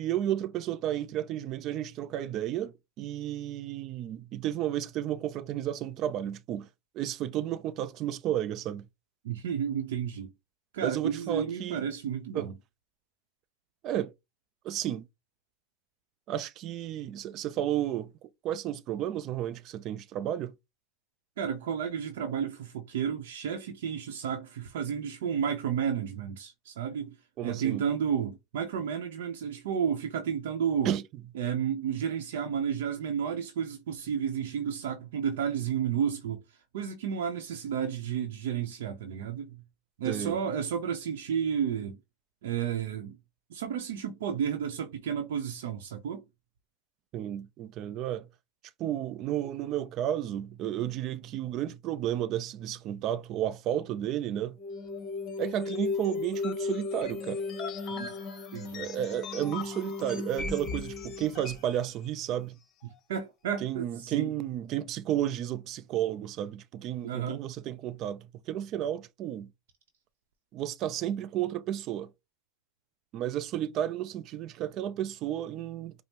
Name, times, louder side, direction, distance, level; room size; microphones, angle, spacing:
voice 1, 0.0-6.7 6.9-8.9 10.8-11.8 12.3-12.5 13.8-14.1 14.6-15.1 16.3-20.5 27.4-27.8 30.8-31.0 40.1-40.4 47.1-48.3 48.8-54.6 55.4-57.4 58.7-62.6 63.6-69.5 70.5-72.1 73.1-75.9, right 11 dB, 40° right, 0.4 m, -32 dB
voice 2, 9.2-10.3 10.7-12.5 21.4-27.2 27.4-30.9 31.3-39.6 40.0-42.0 42.4-43.2 43.5-46.2 57.9-58.1 58.5-58.9 62.8-64.3 67.0-67.4, right 8 dB, 80° right, 0.7 m, -32 dB
sound 1, 54.6-61.7, left 4 dB, 30° left, 1.1 m, -36 dB
5.1 x 2.0 x 2.9 m
supercardioid pair, 135°, 0 cm